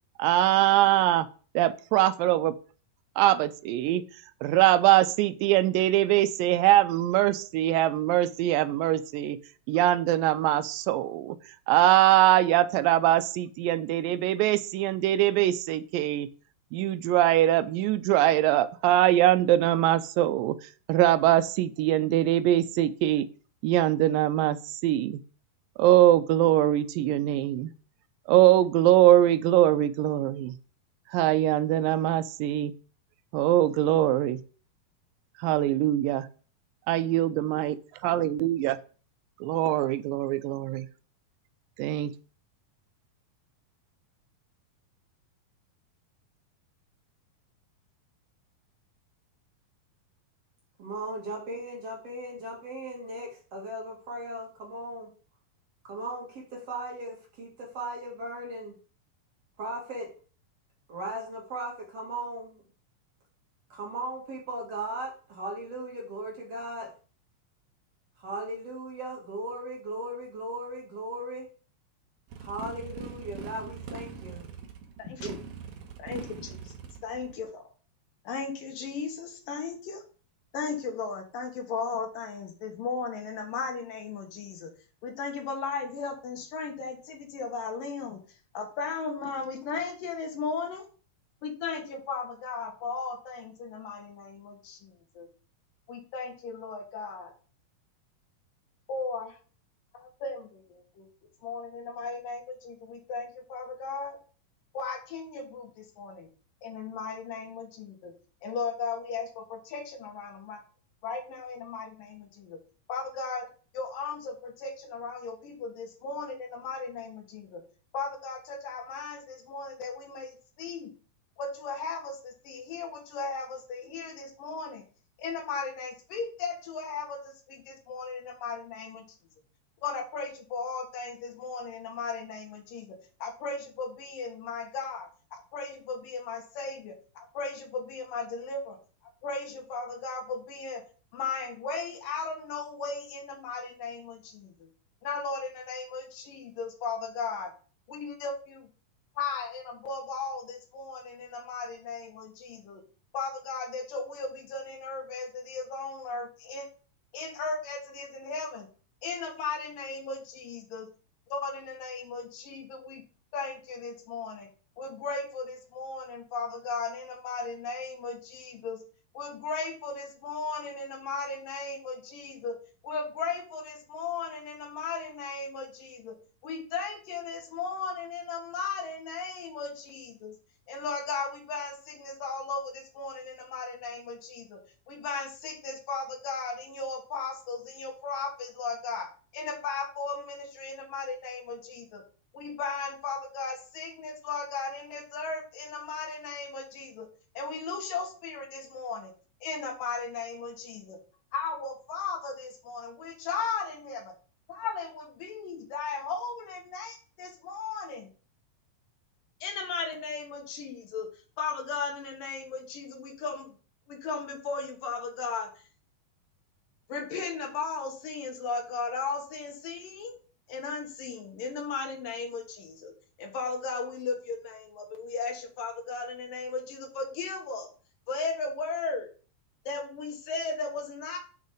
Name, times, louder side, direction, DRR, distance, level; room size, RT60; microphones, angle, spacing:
voice 1, 0.2-1.3 1.6-2.6 3.2-4.0 4.4-9.4 9.7-11.4 11.7-16.3 16.7-20.6 20.9-23.3 23.6-25.2 25.8-27.7 28.3-30.5 31.1-32.7 33.3-34.4 35.4-36.3 36.9-37.8 38.0-38.8 39.4-40.9 41.8-42.1, right 14 dB, 85° right, 12 dB, 2.3 m, -22 dB
voice 2, 50.8-55.1 55.8-58.7 59.6-60.1 60.9-62.6 63.7-66.9 68.2-71.5 72.4-74.5 75.2-75.3, right 1 dB, 50° right, -2 dB, 2.8 m, -37 dB
Motorcycle, 72.3-77.4, right 6 dB, 65° right, 2.3 m, -42 dB
voice 3, 75.0-75.4 76.0-76.7 77.0-77.6 78.2-80.0 80.5-84.7 85.0-88.2 88.5-90.8 91.4-95.3 95.9-97.3 98.9-99.4 99.9-101.1 101.4-104.2 104.7-106.3 106.6-108.1 108.4-110.6 111.0-112.6 112.9-113.5 113.7-117.6 117.9-120.9 121.4-124.8 125.2-129.0 129.8-138.8 139.2-140.8 141.1-144.7 145.0-147.5 147.9-148.7 149.2-152.8 153.1-156.7 157.1-158.7 159.0-160.9 161.3-163.0 163.3-164.5 164.8-168.8 169.1-172.6 172.8-176.2 176.4-180.4 180.7-184.6 184.9-189.1 189.3-192.0 192.3-197.1 197.3-199.1 199.4-201.0 201.3-204.1 204.5-208.1 209.4-211.1 211.4-213.6 213.9-215.5 216.9-220.2 220.5-222.9 223.2-227.7 228.1-229.1 229.7-231.2, left 4 dB, 75° left, 3 dB, 3.1 m, -36 dB
6.7 x 6.4 x 4.9 m, 0.38 s
omnidirectional pair, 4.0 m